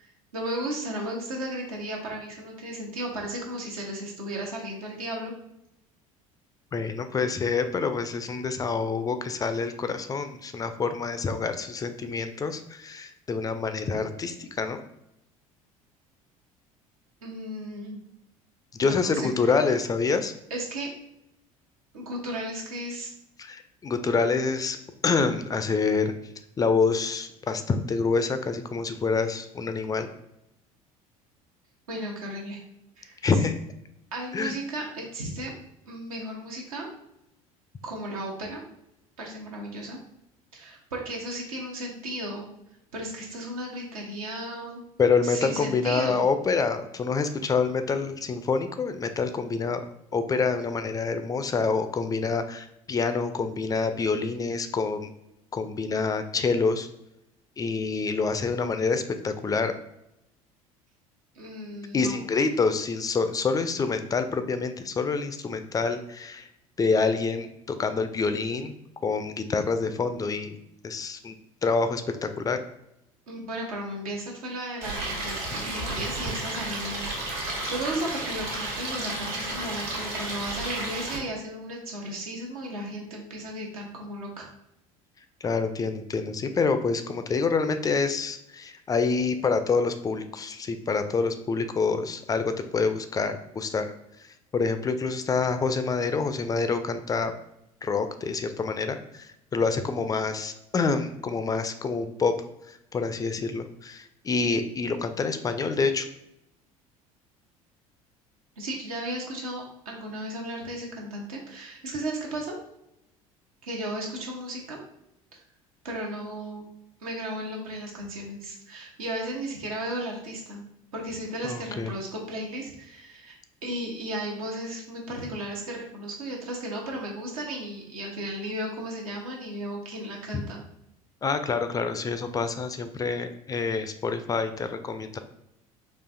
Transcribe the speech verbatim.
No me gusta, no me gusta esa gritería, para mí eso no tiene sentido, parece como si se les estuviera saliendo al diablo. Bueno, puede ser, pero pues es un desahogo que sale del corazón, es una forma de desahogar sus sentimientos de una manera artística, ¿no? Mm, Yo sé hacer se- guturales, ¿sabías? es que cultural es que es, Gutural es hacer la voz bastante gruesa, casi como si fueras un animal. bueno, qué horrible. Hay música, existe mejor música como la ópera, parece maravillosa, porque eso sí tiene un sentido, pero es que esto es una gritería Pero el metal sin combina sentido. ópera. ¿Tú no has escuchado el metal sinfónico? El metal combina ópera de una manera hermosa o combina piano, combina violines, con, combina chelos y lo hace de una manera espectacular. Mm, Y sin no, gritos, sin so- solo instrumental propiamente, solo el instrumental de alguien tocando el violín con guitarras de fondo y es un trabajo espectacular. mm, bueno, pero mi ambiente fue la de las grite- griterías y esas a mí no, no me gusta porque lo que yo te digo, o sea, parece como, como cuando vas a la iglesia y hacen un exorcismo y la gente empieza a gritar como loca. Claro, entiendo, entiendo. Sí, pero pues como te digo, realmente es ahí para todos los públicos. Sí, para todos los públicos algo te puede buscar, gustar. Por ejemplo, incluso está José Madero. José Madero canta rock de cierta manera, pero lo hace como más, como más, como un pop, por así decirlo. Y, y lo canta en español, de hecho. Sí, yo ya había escuchado alguna vez hablar de ese cantante. Es que, ¿sabes qué pasa? Que yo escucho música, pero no me grabo el nombre de las canciones. Y a veces ni siquiera veo el artista, porque soy de las que Ok. reproduzco playlists y, y hay voces muy particulares que reconozco y otras que no, pero me gustan y, y al final ni veo cómo se llaman ni veo quién la canta. Ah, claro, claro, sí, eso pasa. Siempre eh, Spotify te recomienda.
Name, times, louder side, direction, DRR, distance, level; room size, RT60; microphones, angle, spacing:
voice 1, 0.0-5.3 17.2-18.0 18.8-19.7 20.5-20.9 21.9-23.1 31.9-32.6 33.0-33.2 34.1-35.5 35.9-36.9 37.8-38.6 39.2-40.0 40.5-42.5 42.9-44.8 45.2-46.2 61.3-62.2 73.3-84.5 108.6-112.6 113.6-114.8 115.3-115.4 115.8-116.7 117.0-120.6 120.9-123.4 123.6-130.7, right 1 dB, 75° right, -1 dB, 0.8 m, -35 dB
voice 2, 6.7-14.8 18.7-20.3 23.4-24.8 25.0-26.1 26.6-30.1 33.2-33.6 34.3-34.5 45.0-49.8 50.1-55.1 55.5-56.9 57.6-59.7 61.9-66.5 66.8-68.7 69.0-70.6 70.8-71.3 71.6-72.6 85.4-93.9 94.5-97.3 97.8-102.3 102.7-106.1 121.4-121.9 130.3-130.4 131.2-135.2, left 4 dB, 20° left, 9 dB, 0.3 m, -27 dB
Stream, 74.8-81.2, right 2 dB, 55° right, 1.2 m, -32 dB
3.8 x 2.5 x 2.5 m, 0.82 s
figure-of-eight pair, 65°, 19 cm